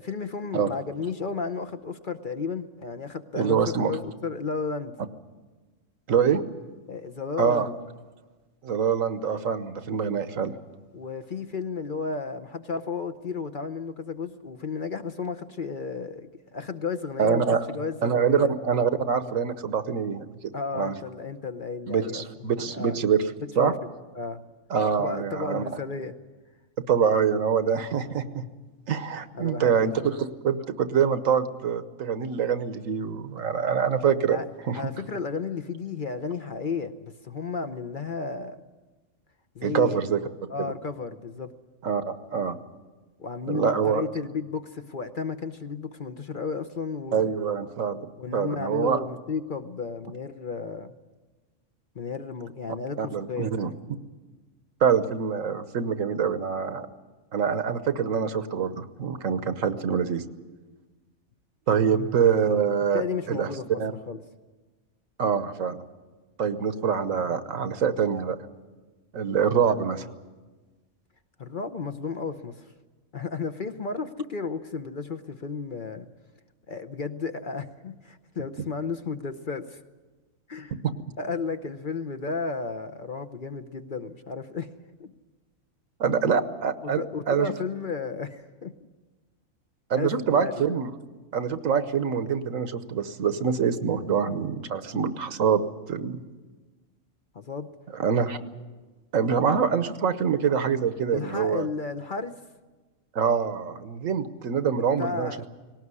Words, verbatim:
فيلم فيهم ما اه عجبنيش قوي مع انه اخد اوسكار تقريبا، يعني اخد اللي تقريبا هو ست اسمه جوائز ايه؟ اوسكار، لا لا لاند. اللي هو ايه؟ ذا لا لا لاند. اه ذا لا لا لاند، اه فعلا ده فيلم غنائي فعلا. وفي فيلم اللي هو محدش يعرفه هو كتير، هو اتعمل منه كذا جزء وفيلم نجح، بس هو ما خدش آه، اخد جوائز غنائيه ما اخدش انا جوائز انا كوميديه. غالبا انا غالبا عارفه لانك صدعتني قبل كده، انا اه انت عارفه. اللي انت اللي قايل لي عليه بيتش للاسف. بيتش اه بيتش بيرفكت بيتش صح؟ بيرفكت اه. الطبقه اه الطبقه يا المثاليه. طبعا ايوه هو ده. انا انت بحب انت الفيلم كنت ده. كنت كنت دايما تقعد تغني لي الاغاني اللي فيه، وانا انا انا فاكر. ع- على فكره الاغاني اللي فيه دي هي اغاني حقيقيه، بس هم عاملين لها كفر زي زي كفر اه كده. كفر بالظبط. اه اه وعاملين لا هو طريقه البيت بوكس، في وقتها ما كانش البيت بوكس منتشر قوي اصلا و... ايوه فعلا وان هم فعلا هو يعملوا موسيقى ب- من غير من غير م- يعني آلات فعلا. موسيقيه. فعلا فيلم فيلم جميل قوي. انا انا انا أنا فاكر ان انا شفته برضه، كان كان حلو، فيلم لذيذ. طيب الفئه دي آه مش موجوده في مصر الافلام. خالص. اه فعلا. طيب ندخل على على فئة تانية بقى، ال- الرعب مثلا. الرعب مظلوم قوي في مصر. انا في في مره افتكر واقسم بالله شفت فيلم آه، آه، بجد. لو تسمع عنه اسمه الدساس. قال لك الفيلم ده رعب جامد جدا ومش عارف ايه. انا لا وط- انا انا وطلع شفت فيلم انا شفت هزلي معاك يعني. فيلم انا شفت معاك فيلم وندمت ان انا شفته، بس بس ناسي اسمه، اللي هو مش عارف اسمه، الحصاد ال... حصاد. انا أنا مش عارف، انا شفت معاك فيلم كده، حاجه زي كده، اللي الح... هو ال- الحارس. اه ندمت ندم العمر ان انا بتاع شفته.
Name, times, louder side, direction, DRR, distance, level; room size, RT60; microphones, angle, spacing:
voice 1, 0.0-4.9 6.9-7.7 10.9-16.3 16.5-18.5 20.5-22.2 22.6-23.0 23.6-23.8 24.1-24.4 25.0-26.2 29.3-30.1 34.3-34.5 34.7-38.6 39.5-40.0 40.5-41.5 43.2-47.3 48.2-50.9 51.9-53.8 61.8-62.0 62.9-64.2 71.4-72.7 73.1-76.1 76.7-79.8 80.5-80.8 81.2-84.7 85.0-85.1 86.2-86.4 86.8-88.7 90.0-90.7 97.3-97.7 101.1-102.4 105.0-105.5, left 4 dB, 45° left, 9 dB, 0.8 m, -33 dB
voice 2, 3.3-3.9 6.1-6.4 7.4-7.7 8.6-10.5 17.2-17.6 18.0-20.9 21.9-23.2 23.6-23.7 24.7-25.6 26.9-28.4 28.9-34.8 39.6-40.2 40.6-40.7 41.8-42.6 43.5-44.0 47.1-49.0 53.0-53.7 54.8-56.9 57.3-60.2 61.7-63.0 63.3-63.5 63.8-63.9 65.2-65.8 66.4-68.4 69.1-70.0 80.8-80.9 86.0-87.5 89.9-90.9 91.3-96.2 97.9-98.4 99.1-101.7 103.1-105.3, right 7 dB, 75° right, 12 dB, 1.4 m, -25 dB
19.0 x 18.0 x 9.7 m, 1.3 s
omnidirectional pair, 1.4 m